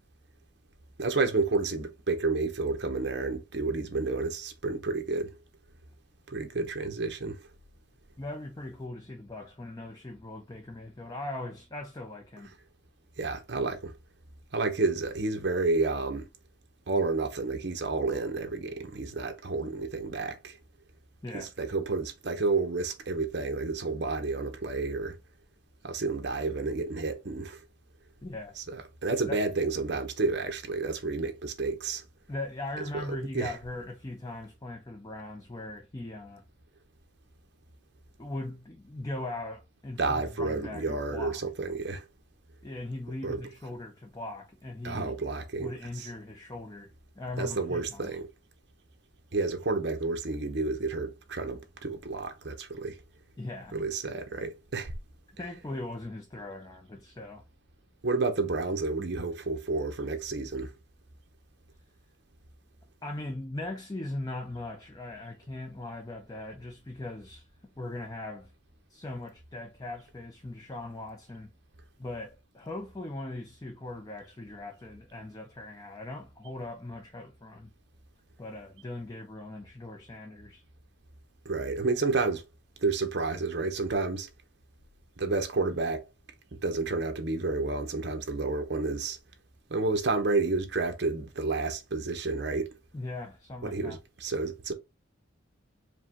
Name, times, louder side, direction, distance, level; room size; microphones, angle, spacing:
voice 1, 1.0-5.3 6.3-7.4 13.2-13.9 14.5-16.3 16.9-20.6 21.3-25.2 25.8-27.6 28.6-32.0 33.1-33.5 40.0-42.0 43.2-43.4 44.8-45.7 46.0-46.1 47.4-48.3 49.3-53.0 53.7-54.9 58.0-60.7 81.4-82.4 82.8-84.3 85.2-86.1 86.5-89.2 89.7-92.7 93.6-94.7, right 3 dB, 55° right, 0.8 m, -30 dB
voice 2, 8.2-12.5 21.2-21.5 28.2-28.6 29.3-29.4 32.3-36.4 38.2-41.4 42.6-45.2 45.6-48.2 53.4-53.8 55.4-57.4 63.0-67.5 67.8-68.5 68.9-71.5 72.0-77.7 78.4-80.6 92.9-94.0, left 2 dB, 20° left, 0.5 m, -39 dB
4.9 x 2.2 x 3.6 m
head